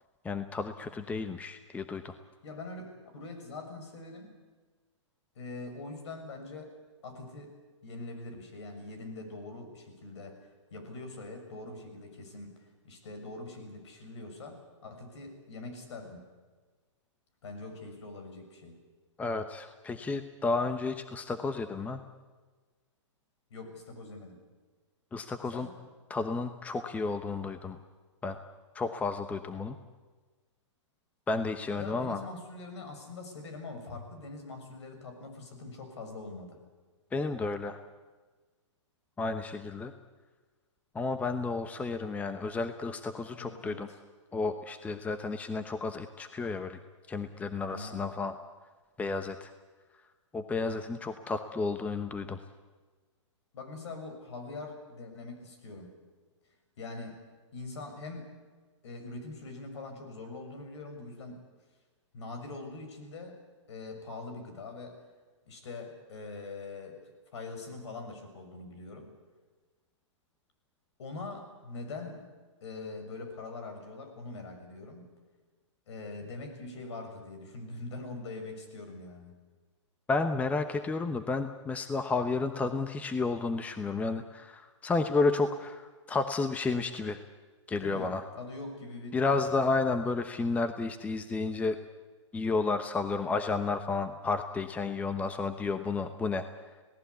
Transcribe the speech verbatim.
Yani tadı kötü değilmiş diye duydum. Ya ben öyle kuru et zaten severim. Ee, o yüzden bence at eti yenilebilir bir şey. Yani yerinde doğru bir şekilde yapılıyorsa eğer, doğru bir şekilde kesim, işte doğru bir şekilde pişiriliyorsa at eti yemek isterdim. Bence o keyifli olabilecek bir şey. Evet. Peki daha önce hiç ıstakoz yedin mi? Yok, ıstakoz yemedim. Sen? Istakozun tadının çok iyi olduğunu duydum ben. Çok fazla duydum bunu. Ben de hiç yemedim Ya deniz ama mahsullerini aslında severim ama farklı deniz mahsulleri tatma fırsatım çok fazla olmadı. benim de öyle. Aynı şekilde. Ama ben de olsa yerim yani. Özellikle ıstakozu çok duydum. O işte zaten içinden çok az et çıkıyor ya böyle kemiklerin arasından Aha. falan. Beyaz et. O beyaz etin çok tatlı olduğunu duydum. Bak mesela bu havyar denemek istiyorum. Yani insan hem e, üretim sürecinin falan çok zorlu olduğunu biliyorum. Bu yüzden nadir olduğu için de e, pahalı bir gıda ve işte e, faydasının falan da çok olduğunu biliyorum. Ona neden e, böyle paralar harcıyorlar onu merak ediyorum. E, demek ki bir şey vardır diye düşündüğümden onu da yemek istiyorum yani. Ben merak ediyorum da ben mesela havyarın tadının hiç iyi olduğunu düşünmüyorum. Yani sanki böyle çok tatsız bir şeymiş gibi geliyor Değil mi? bana. Tadı yok gibi bir tadı Biraz da var. aynen böyle filmlerde işte izleyince yiyorlar sallıyorum ajanlar falan partideyken yiyor ondan sonra diyor bunu bu ne?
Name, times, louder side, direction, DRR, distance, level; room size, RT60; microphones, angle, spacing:
voice 1, 0.2-2.1 19.2-22.0 25.1-25.7 26.1-27.8 28.2-28.4 28.7-29.8 31.3-32.2 37.1-37.8 39.2-39.9 40.9-43.9 44.3-46.8 47.1-48.3 49.0-49.5 50.3-52.4 80.1-87.2 87.7-88.2 89.1-91.8 92.3-96.5, left 3 dB, 10° left, 9 dB, 1.0 m, -31 dB
voice 2, 2.4-4.3 5.3-6.8 7.0-7.6 7.8-16.3 17.4-18.8 23.5-24.4 25.5-25.7 31.8-36.5 43.3-44.0 47.7-48.1 53.5-55.9 56.8-57.2 57.5-58.4 58.8-61.4 62.1-63.4 63.7-65.0 65.5-69.1 71.0-72.3 72.6-75.1 75.9-79.4 87.8-89.5, left 3 dB, 65° left, 6 dB, 6.6 m, -43 dB
26.5 x 18.5 x 8.3 m, 1.4 s
hypercardioid pair, 135°, 16 cm